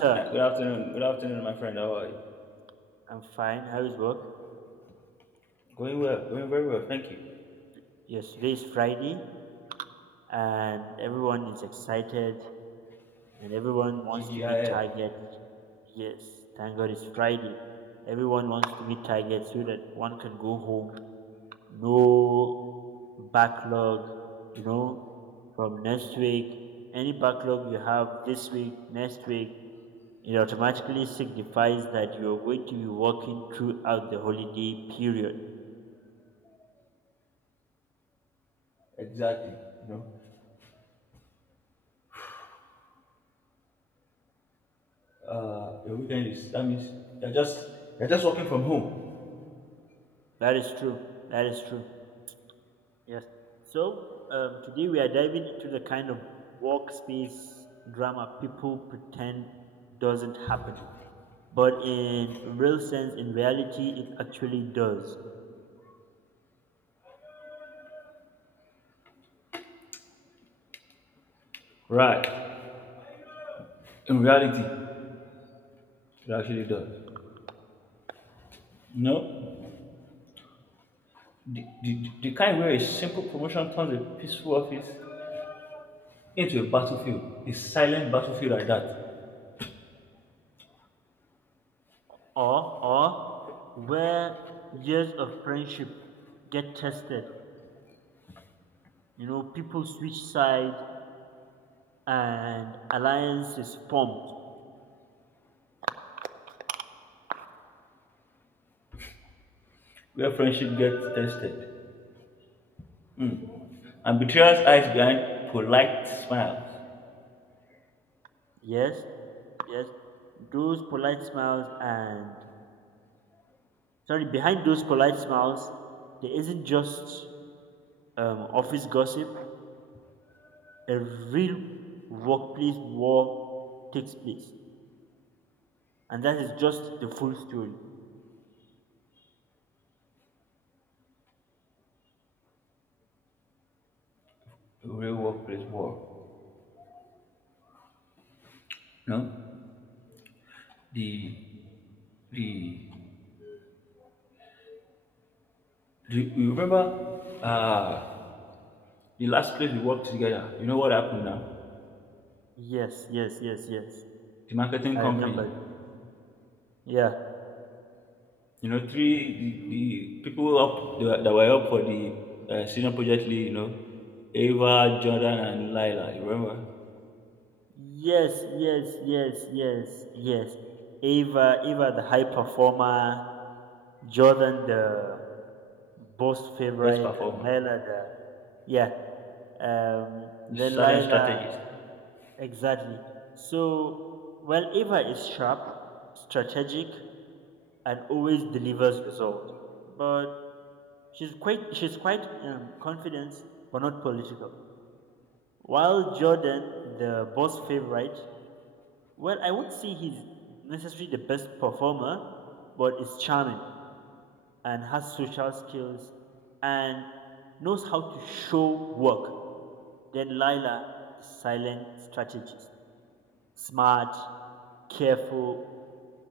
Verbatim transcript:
Good afternoon. Good afternoon, my friend. How are you? I'm fine. How is work? Going well. Going very well. Thank you. Yes, today is Friday, and everyone is excited, and everyone wants to meet T G I F. target. Yes, thank God it's Friday. Everyone wants to meet target so that one can go home. No backlog, you know, from next week. Any backlog you have this week, next week, it automatically signifies that you're going to be working throughout the holiday period. Exactly. You know. Uh, your weekend is that means you're just you're just working from home. That is true. That is true. Yes. So um, today we are diving into the kind of workspace drama people pretend doesn't happen, but in real sense, in reality, it actually does. Right. In reality, it actually does. No. The, the, the kind where a simple promotion turns a peaceful office into a battlefield, a silent battlefield like that. Or, or where years of friendship get tested. You know, people switch sides and alliance is formed. Where friendship gets tested. Hmm. And betrayals hides behind polite smiles. Yes, yes. Those polite smiles and sorry, behind those polite smiles, there isn't just um, office gossip. A real workplace war takes place, and that is just the full story. A real workplace war. No? The the do you remember uh the last place we worked together? You know what happened now? Yes, yes, yes, yes. The marketing I company. remember. Yeah, You know, three the, the people up that were that were up for the uh, senior project lead. You know, Ava, Jordan, and Lila. You remember? yes, yes, yes, yes, yes. Ava, Ava, the high performer. Jordan, the boss Best favorite, and performer, Layla, the yeah. Um, the then silent strategist. Layla, exactly. So, well, Eva is sharp, strategic, and always delivers result. But she's quite she's quite um, confident, but not political. While Jordan, the boss favorite, well, I won't say he's necessarily the best performer, but is charming and has social skills and knows how to show work. Then Lila, the silent strategist, smart, careful,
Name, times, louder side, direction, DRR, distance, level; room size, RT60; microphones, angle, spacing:
voice 1, 0.1-2.2 5.8-7.2 14.2-14.8 39.0-39.6 39.8-40.0 42.1-42.5 45.2-46.9 47.2-47.6 48.0-48.9 67.1-68.1 69.5-69.6 71.9-72.4 73.0-74.7 76.3-76.9 78.9-79.7 81.5-85.8 86.4-88.9 89.6-89.7 96.8-97.2 109.0-109.1 110.2-111.6 113.2-113.6 114.0-115.2 115.5-116.6 130.7-130.9 144.8-145.9 146.9-147.0 148.7-148.8 149.1-149.3 150.5-150.6 150.9-151.3 152.3-152.8 153.4-153.6 154.7-154.8 156.1-156.9 157.3-158.1 159.2-161.4 164.5-165.4 168.6-172.1 172.5-173.7 174.3-176.6 186.8-187.4 190.5-191.4, left 3 dB, 10° left, 8 dB, 0.5 m, -26 dB
voice 2, 3.1-4.1 8.1-9.2 10.3-12.5 13.4-15.1 15.9-16.2 16.6-17.5 18.1-21.0 21.7-22.5 23.2-24.0 24.5-25.0 25.6-26.4 26.9-29.5 30.2-35.3 50.4-51.0 51.3-51.8 53.1-53.2 53.7-54.0 54.3-56.2 56.6-56.8 57.1-57.3 57.9-59.4 60.0-60.8 61.5-65.1 92.4-93.2 93.8-94.3 94.7-95.9 96.5-97.2 99.2-100.8 102.1-104.2 106.7-106.8 107.3-107.4 118.6-118.9 119.7-119.9 120.5-122.4 124.1-125.6 126.2-127.2 128.2-129.5 130.9-131.6 132.1-133.3 133.9-134.4 136.1-137.7 162.6-163.8 164.9-165.5 166.9-167.2 177.8-179.9 180.1-180.5 181.0-183.2 184.0-185.2 186.2-188.1 188.7-188.9 189.6-191.4 192.4-193.0 193.5-193.9 194.4-195.7 196.3-197.0 197.9-199.4 200.0-200.3 201.1-203.3 203.7-204.5 205.7-208.1 209.2-210.2 210.6-212.2 212.8-213.6 214.6-216.0 216.6-217.0 217.6-219.2 220.1-220.8 221.4-221.8 222.1-222.6 223.7-224.3 224.9-225.6, right 9 dB, 55° right, 14 dB, 0.5 m, -27 dB
16.0 x 10.5 x 3.0 m, 2.4 s
cardioid pair, 110°, 17 cm